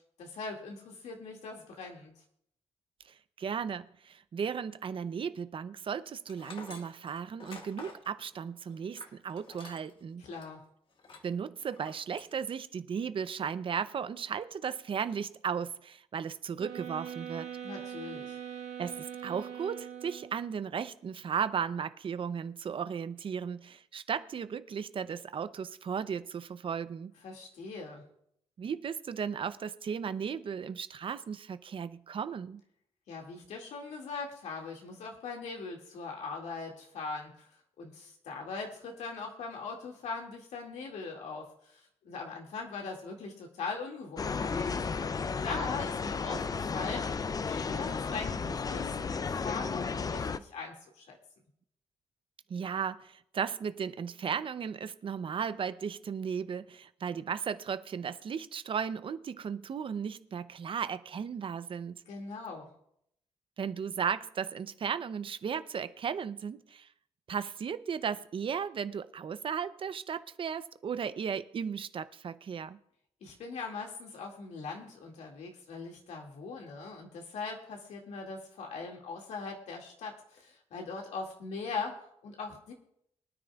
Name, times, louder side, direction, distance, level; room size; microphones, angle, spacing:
voice 1, 0.2-2.1 10.2-10.6 17.6-18.4 27.2-28.1 33.1-37.5 37.8-44.8 45.2-47.1 47.4-51.2 62.1-62.7 73.2-82.7, left 4 dB, 85° left, 2.2 m, -41 dB
voice 2, 3.0-10.2 11.2-17.5 18.8-27.1 28.6-32.6 52.5-62.0 63.6-66.9 67.3-72.8, right 7 dB, 50° right, 0.6 m, -35 dB
Tools, 6.3-10.0 10.4-10.5 11.0-11.4 11.7-12.4, left 4 dB, 50° left, 1.6 m, -49 dB
sound 1, 16.6-20.5, right 9 dB, 85° right, 1.2 m, -42 dB
sound 2, 44.2-50.4, left 5 dB, 35° left, 0.5 m, -33 dB
24.0 x 9.6 x 2.3 m
cardioid pair, 90°, 11 cm